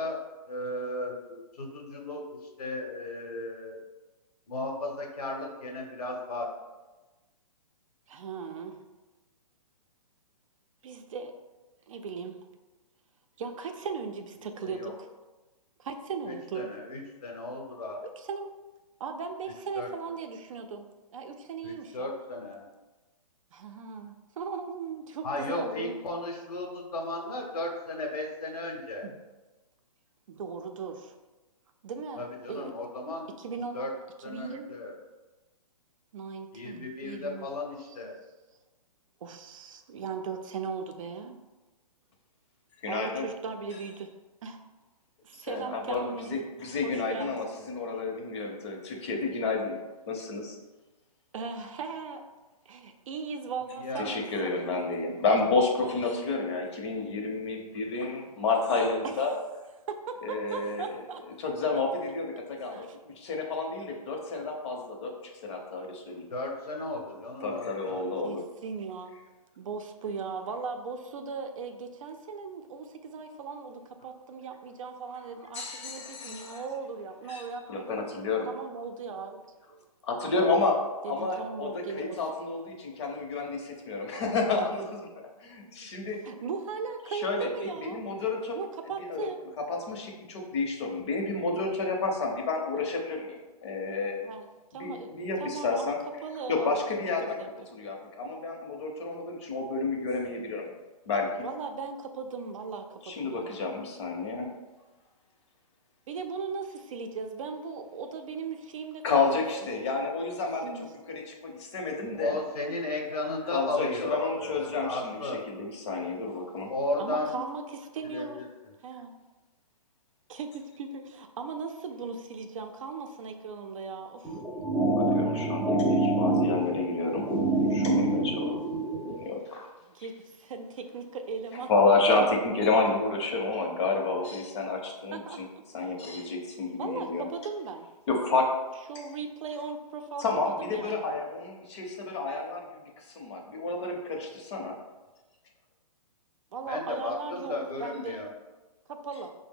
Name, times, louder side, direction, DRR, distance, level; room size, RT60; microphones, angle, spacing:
voice 1, 0.0-3.8 4.5-6.5 14.6-14.9 16.2-18.0 19.7-19.9 21.6-22.6 25.2-29.1 32.2-33.3 33.7-33.9 34.2-35.0 36.5-38.1 53.7-54.1 66.3-68.1 112.1-115.4 116.7-117.4 118.0-118.7 146.6-148.3, left 2 dB, 75° left, 1 dB, 1.0 m, -35 dB
voice 2, 8.1-8.8 10.8-11.3 11.9-12.4 13.4-15.1 15.8-16.7 18.0-18.5 19.0-20.9 21.1-22.1 23.5-26.0 29.0-29.1 30.3-31.1 31.8-32.7 33.4-33.8 34.2-34.7 36.1-37.5 39.2-41.4 42.9-44.1 44.4-44.6 45.2-46.4 46.8-47.4 51.3-52.2 52.7-54.6 59.9-61.2 62.7-63.0 68.2-69.1 69.6-78.0 78.5-79.9 80.2-80.5 81.0-82.2 85.8-85.9 86.2-88.0 88.5-89.5 94.2-94.5 94.7-95.1 95.4-95.9 96.2-96.9 97.2-97.5 101.4-103.7 106.1-109.4 110.6-110.8 117.0-118.4 118.8-119.1 120.3-124.4 125.1-125.6 129.9-131.7 132.1-132.5 134.1-134.2 135.1-135.4 136.8-137.9 138.9-141.1 146.5-148.2 148.9-149.3, right 5 dB, 55° right, 5 dB, 0.5 m, -38 dB
voice 3, 42.8-43.3 45.4-49.8 50.1-50.6 54.0-59.3 60.2-60.9 61.4-62.8 63.2-65.1 65.4-66.2 67.4-68.4 75.5-76.6 77.3-78.5 80.0-80.8 81.1-85.1 85.4-86.2 87.1-87.5 87.8-88.6 89.1-89.3 89.7-93.4 93.6-94.3 94.7-96.0 96.5-97.4 97.7-100.7 101.1-101.5 103.0-104.5 109.0-110.7 111.1-112.4 113.5-116.7 124.8-127.3 127.7-128.6 129.2-129.7 131.7-135.5 135.7-137.3 138.1-138.5 140.2-144.8, left 3 dB, 45° left, 1 dB, 0.8 m, -30 dB
sound 1, 124.2-129.2, right 2 dB, 5° right, 0.4 m, -27 dB
4.8 x 2.1 x 3.5 m, 1.2 s
hypercardioid pair, 145°, 20 cm